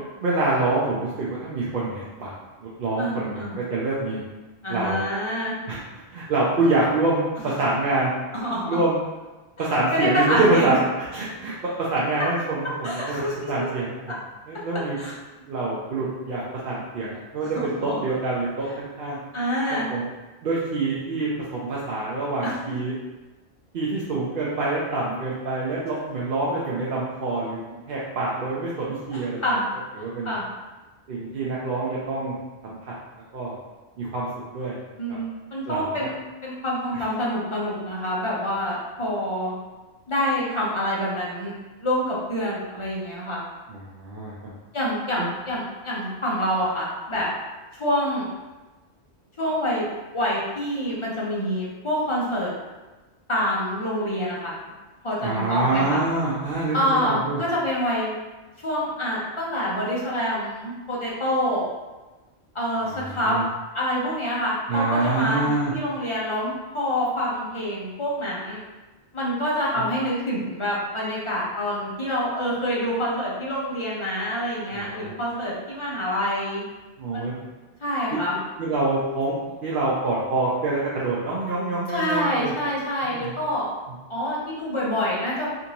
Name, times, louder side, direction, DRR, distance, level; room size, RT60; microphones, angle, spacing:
voice 1, 0.2-2.3 2.6-4.2 4.7-5.0 5.7-5.8 6.1-8.1 8.6-8.9 9.6-13.2 13.5-14.2 14.5-15.0 15.5-19.2 19.9-20.0 20.4-22.9 23.7-27.6 27.9-29.4 30.0-30.3 31.1-32.3 32.8-32.9 33.3-33.5 34.0-34.8 35.7-35.9 43.7-44.3 45.2-45.3 55.2-57.4 62.8-63.4 64.7-65.7 69.8-69.9 74.7-75.1 77.0-77.3 78.1-78.2 78.6-82.5 83.0-83.3, right 2 dB, 60° right, -7 dB, 0.7 m, -26 dB
voice 2, 3.0-3.6 4.6-5.5 8.3-8.7 9.9-10.8 12.8-13.7 15.0-15.1 17.1-18.0 18.6-18.7 19.3-19.9 22.4-22.6 29.1-29.6 30.0-30.4 35.0-39.5 40.1-41.5 41.8-43.4 44.7-47.3 47.8-48.3 49.4-49.9 50.1-52.5 53.3-54.5 55.0-56.0 56.7-58.2 58.6-61.7 62.5-63.4 63.7-68.6 69.1-76.6 77.1-77.3 77.8-78.4 81.9-83.7 84.1-85.5, equal, 30° left, -5 dB, 0.7 m, -26 dB
3.4 x 2.6 x 2.8 m, 1.2 s
omnidirectional pair, 1.1 m